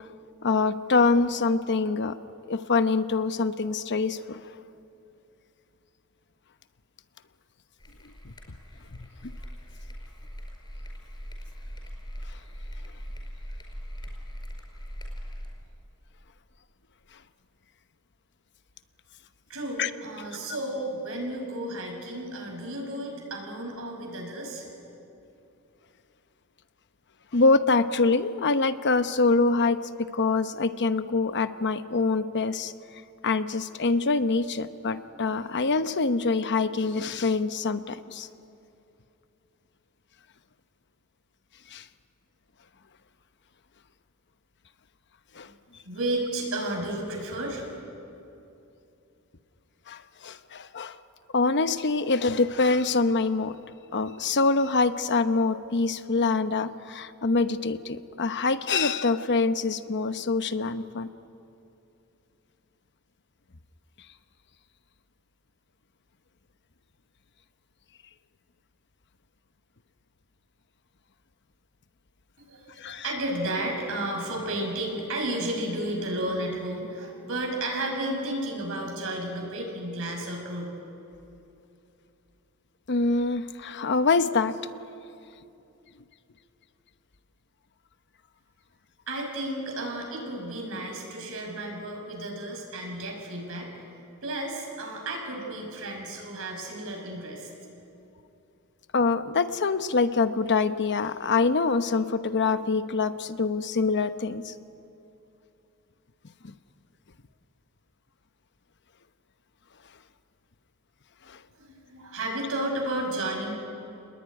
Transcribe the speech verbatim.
uh, turn something uh, fun into something stressful. True. Uh, so, when you go hiking, uh, do you do it alone or with others? Both actually. I like uh, solo hikes because I can go at my own pace and just enjoy nature, but uh, I also enjoy hiking with friends sometimes. Which uh, do you prefer? Honestly, it depends on my mood. Uh, solo hikes are more peaceful and uh, uh, meditative. Uh, hiking with the friends is more social and fun. I get that. Uh, for painting, I usually do it alone at home, but I have been thinking about joining a painting class or group. Mm, uh, why is that? I think uh, it would be nice to share my work with others and get feedback. Plus, uh, I could meet friends who have similar interests. Uh, that sounds like a good idea. I know some photography clubs do similar things. Have you thought about joining?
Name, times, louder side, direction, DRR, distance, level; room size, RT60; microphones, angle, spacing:
voice 1, 0.4-2.2 2.5-4.4 8.2-8.3 9.2-9.3 19.8-19.9 27.3-32.7 33.2-38.3 41.7-41.9 45.3-45.5 49.9-51.0 51.3-53.6 53.9-61.1 72.8-73.0 82.9-84.5 98.9-104.5 106.4-106.5 111.3-111.4, left 3 dB, 55° left, 11 dB, 0.9 m, -25 dB
sound 1, 7.8-15.6, equal, 20° left, 5.1 m, -40 dB
voice 2, 19.5-24.7 45.4-45.5 45.8-47.7 72.4-80.7 89.1-93.7 94.2-97.5 111.6-113.5, right 1 dB, 65° right, 1 dB, 6.2 m, -32 dB
29.0 x 20.5 x 9.9 m, 2.7 s
head